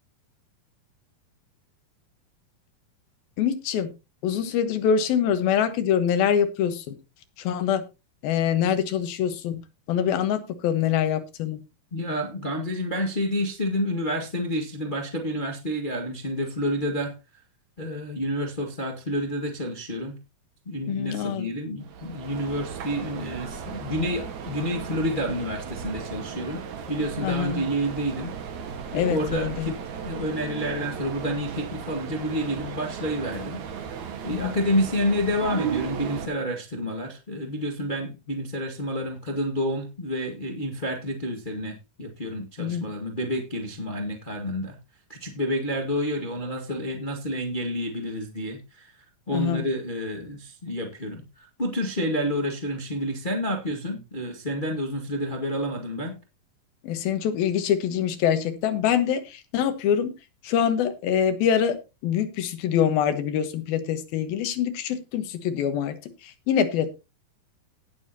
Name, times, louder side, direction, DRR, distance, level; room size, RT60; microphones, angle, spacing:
voice 1, 3.4-3.9 4.2-7.0 7.4-7.8 8.2-9.6 9.9-11.6 20.9-21.5 27.2-27.6 28.9-29.7 34.3-34.6 42.6-42.9 49.3-49.7 56.8-60.1 60.4-66.0 66.2-66.9, left 8 dB, 85° left, 9 dB, 3.2 m, -25 dB
voice 2, 11.9-17.1 17.8-20.2 20.6-26.6 26.9-28.3 28.9-29.8 30.0-33.6 33.9-44.8 45.1-48.9 49.3-56.1, equal, 25° left, 1 dB, 1.2 m, -29 dB
sound 1, 21.8-36.3, right 7 dB, 60° right, 2.6 m, -36 dB
18.0 x 7.1 x 2.8 m, 0.26 s
omnidirectional pair, 4.1 m